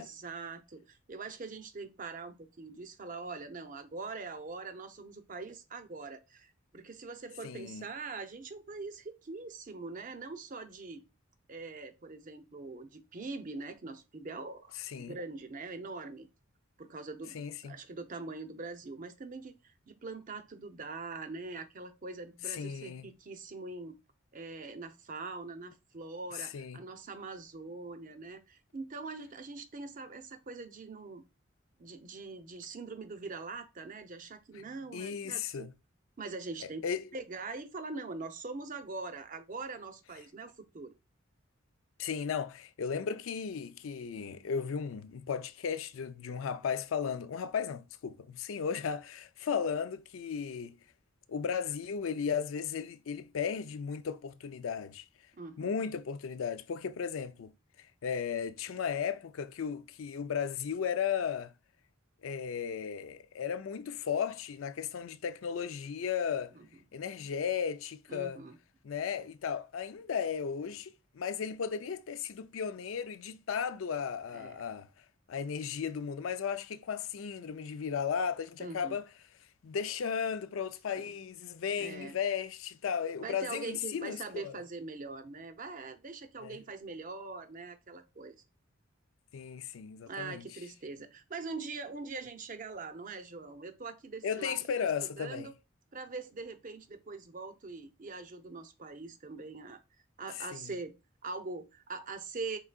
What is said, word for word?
Exato. Eu acho que a gente tem que parar um pouquinho disso e falar, olha, não, agora é a hora, nós somos o país agora. Porque se você for Sim. pensar, a gente é um país riquíssimo, né? Não só de, é, por exemplo, de P I B, né? Que nosso P I B é sim. grande, né? Enorme, por causa do, sim, sim. acho que do tamanho do Brasil. Mas também de, de plantar tudo dá, né? Aquela coisa do Brasil sim. ser riquíssimo em, é, na fauna, na flora, sim. a nossa Amazônia, né? Então, a gente, a gente tem essa, essa coisa de, não, de, de, de síndrome do vira-lata, né? De achar que não... Isso! É, mas a gente tem que é, pegar e falar, não, nós somos agora, agora é nosso país, não é o futuro. Sim, não, eu lembro que, que eu vi um, um podcast de, de um rapaz falando, um rapaz não, desculpa, um senhor já falando que o Brasil, ele às vezes, ele, ele perde muita oportunidade, uhum. muita oportunidade, porque, por exemplo, é, tinha uma época que o, que o Brasil era... É, era muito forte na questão de tecnologia uhum. energética, uhum. né, e tal. Ainda é hoje, mas ele poderia ter sido pioneiro e ditado a, a, é. a, a energia do mundo. Mas eu acho que com a síndrome de vira-lata, a gente uhum. acaba deixando para outros países, vem, é. investe e tal. O vai Brasil ter alguém que vai saber escola. fazer melhor, né? Vai, deixa que alguém é. faz melhor, né? Aquela coisa. Sim, sim, exatamente. Ah, que tristeza. Mas um dia, um dia a gente chega lá, não é, João? Eu tô aqui desse Eu tenho esperança também. Para ver se de repente depois volto e, e ajudo o nosso país também a, a, a ser algo, a, a ser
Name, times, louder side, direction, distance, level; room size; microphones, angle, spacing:
voice 1, 0.0-11.0 11.5-16.3 16.8-17.4 17.6-24.0 24.3-31.2 31.8-35.7 36.2-36.9 37.1-40.9 55.4-55.7 66.5-66.7 68.1-68.6 74.3-74.6 78.6-79.0 81.0-81.1 81.8-82.2 83.2-88.4 90.1-94.5 94.8-95.5 95.9-99.8 100.2-100.9 101.2-102.6, right 3 dB, 40° right, 0.6 m, -43 dB
voice 2, 7.4-7.8 14.8-15.2 17.3-17.7 22.5-23.1 26.4-26.8 34.9-35.7 36.8-37.1 42.0-50.8 51.3-55.0 55.6-57.5 57.8-61.5 62.2-66.5 66.9-68.4 68.8-74.9 75.3-79.0 79.6-84.5 86.4-86.6 89.3-90.5 94.2-95.5 100.4-100.7, left 7 dB, 90° left, 0.4 m, -35 dB
4.7 x 3.6 x 2.4 m
head